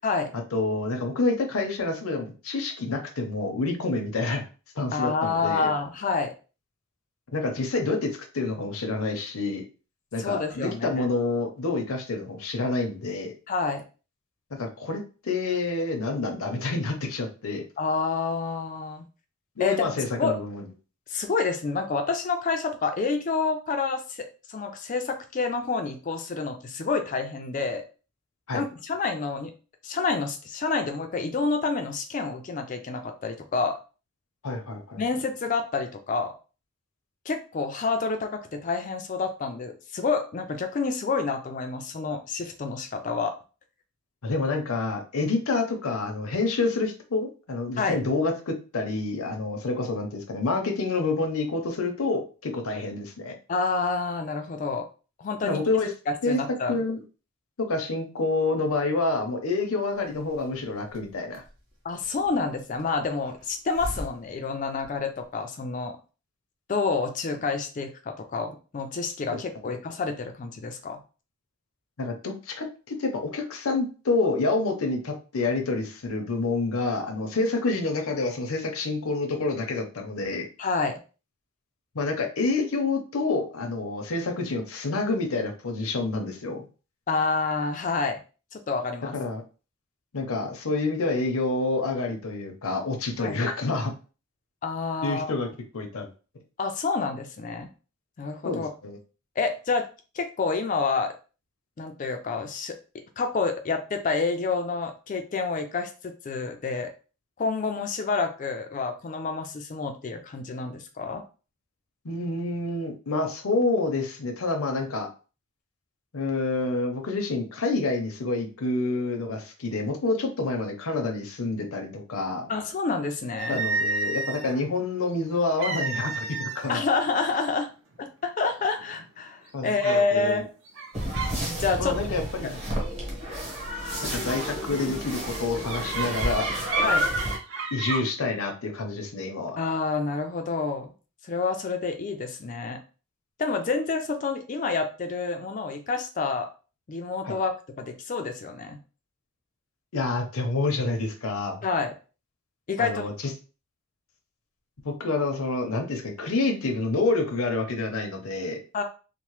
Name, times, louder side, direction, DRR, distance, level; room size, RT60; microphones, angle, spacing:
voice 1, 0.5-4.5 4.8-5.7 7.3-9.6 10.1-13.3 14.6-17.6 19.6-20.6 28.5-28.6 34.4-35.0 44.2-53.3 55.4-55.9 56.2-56.4 56.7-57.0 57.6-61.4 69.3-69.4 69.7-69.8 72.0-80.5 81.9-86.6 89.1-89.4 90.1-93.9 95.0-95.5 95.7-96.1 98.4-99.0 112.0-115.1 116.1-122.5 123.5-126.8 129.5-130.4 131.8-132.5 134.1-136.5 137.7-139.6 147.2-147.4 149.9-151.6 152.8-153.1 154.8-158.6, left 3 dB, 75° left, 3 dB, 0.6 m, -28 dB
voice 2, 4.9-6.3 10.2-11.1 13.5-13.8 17.8-19.0 19.6-19.9 20.2-20.4 21.1-27.8 28.5-29.5 29.8-33.8 35.0-36.3 37.3-43.4 47.8-48.0 53.5-54.9 55.2-55.6 56.1-56.8 61.8-66.0 66.7-71.0 80.6-81.0 87.1-88.2 88.5-89.1 93.2-93.4 94.6-95.3 96.6-97.7 98.2-98.7 99.4-99.9 100.1-101.1 101.8-102.7 103.2-106.9 107.4-111.2 122.5-123.6 126.7-127.7 128.0-130.5 131.6-132.0 132.4-132.6 136.8-137.1 139.6-140.9 141.2-142.8 143.4-146.5 146.9-147.5 147.8-148.8 151.6-151.9 152.7-153.1 158.7-158.8, left 4 dB, 35° left, 6 dB, 0.3 m, -28 dB
Hiss, 59.9-65.4, left 1 dB, 80° right, 1.2 m, -44 dB
sound 1, 123.4-124.6 125.6-126.7 127.1-127.3 128.0-128.1 128.6-129.0 129.8-130.1 130.7-131.4 131.7-132.0 133.5-133.7 134.3-138.0, right 2 dB, 60° right, 0.6 m, -30 dB
sound 2, 130.9-137.4, equal, 30° right, 0.8 m, -32 dB
2.9 x 2.0 x 3.0 m, 0.34 s
head